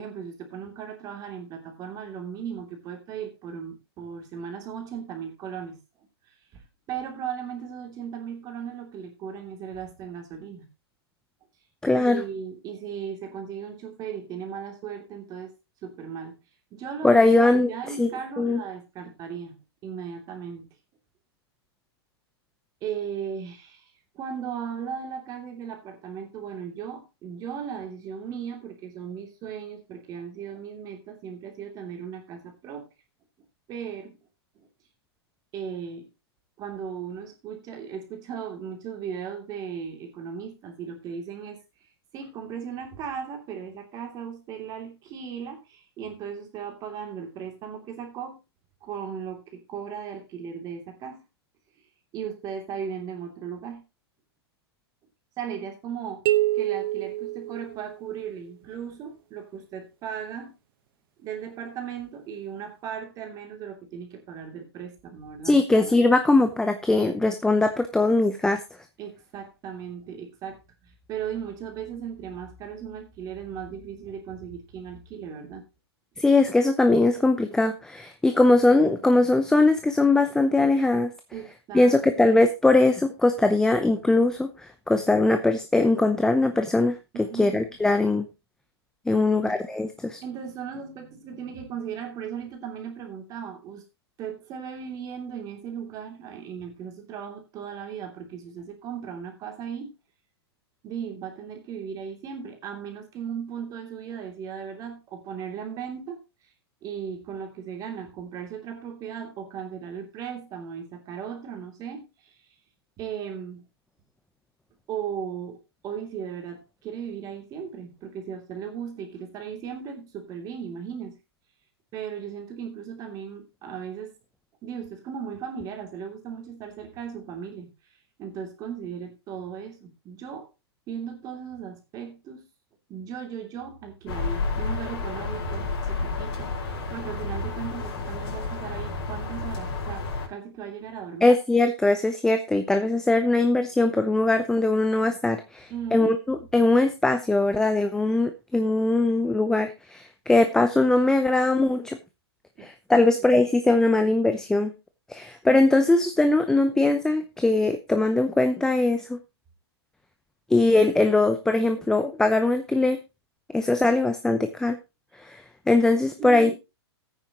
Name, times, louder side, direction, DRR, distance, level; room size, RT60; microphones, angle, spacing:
voice 1, 0.0-6.6 6.9-10.7 11.9-15.5 15.8-16.4 16.7-20.7 22.8-32.9 33.7-34.1 34.5-34.7 35.5-36.1 36.6-41.6 42.1-48.4 48.8-51.2 52.1-53.8 55.4-56.2 56.5-60.6 61.2-65.6 69.0-75.6 81.3-82.0 87.1-87.5 89.1-89.5 90.2-93.8 94.2-99.9 100.8-106.2 106.8-112.3 113.0-113.6 114.9-115.6 115.8-121.2 121.9-124.1 124.6-127.7 128.2-130.5 130.9-132.4 132.9-141.4 145.7-146.1 152.6-153.0 153.3-153.5 155.4-155.6 166.2-166.6, right 7 dB, 25° right, 3 dB, 2.9 m, -37 dB
voice 2, 11.8-12.2 17.0-17.7 18.0-18.1 18.4-18.6 65.4-68.6 76.2-81.1 81.7-87.0 87.3-88.3 89.1-90.2 141.2-152.0 152.6-154.7 155.1-159.2 160.5-163.0 163.5-164.8 165.2-165.4 165.7-166.6, left 2 dB, 5° left, 7 dB, 0.7 m, -21 dB
sound 1, 56.3-58.2, right 15 dB, 55° right, 1.1 m, -26 dB
sound 2, 134.1-140.3, left 3 dB, 60° left, 5.1 m, -31 dB
15.0 x 9.1 x 3.0 m, 0.26 s
hypercardioid pair, 140°, 14 cm